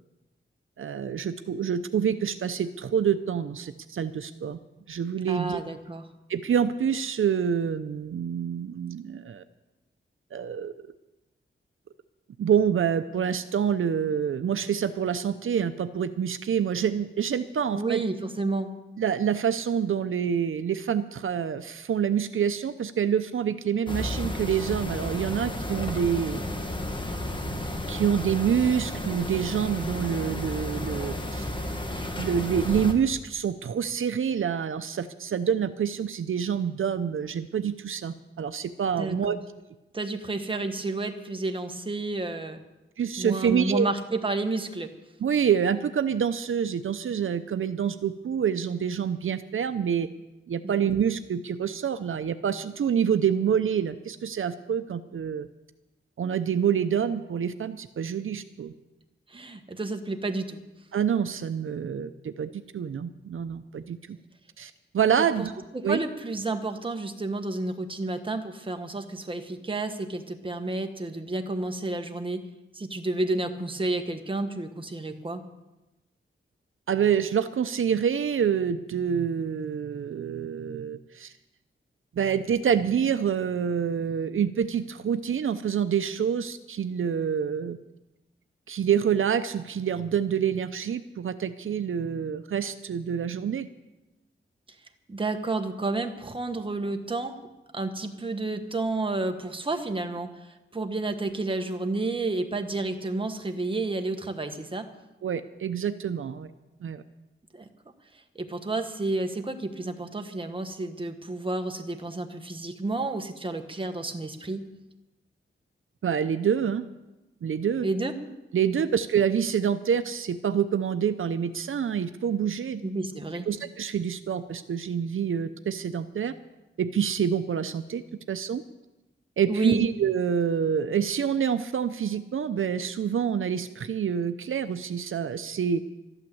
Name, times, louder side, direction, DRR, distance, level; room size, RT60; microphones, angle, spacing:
voice 1, 0.8-4.6 4.9-5.6 6.3-9.4 10.3-10.7 12.4-18.0 19.0-26.4 27.9-31.5 32.2-39.4 43.0-43.9 45.2-50.1 50.5-55.5 56.2-58.7 60.9-64.2 64.6-65.5 65.8-66.0 76.9-81.3 82.1-87.8 88.7-93.7 105.2-106.5 106.8-107.0 116.0-116.8 117.4-117.9 118.5-122.8 123.5-126.3 126.8-128.0 128.3-128.6 129.4-135.8, right 8 dB, 75° right, 10 dB, 0.6 m, -27 dB
voice 2, 5.3-6.0 17.7-18.7 39.0-39.4 39.9-42.6 43.2-44.9 50.6-50.8 59.3-60.6 65.2-65.5 65.7-72.4 72.7-75.4 95.1-97.3 97.7-100.3 100.7-104.9 107.5-107.7 108.3-114.6 117.8-118.1 122.8-123.5 129.5-129.8, right 2 dB, 25° right, 5 dB, 1.4 m, -30 dB
sound 1, 23.9-32.9, left 1 dB, 20° left, 1.7 m, -32 dB
13.0 x 11.5 x 7.8 m, 1.0 s
wide cardioid pair, 110°, 21 cm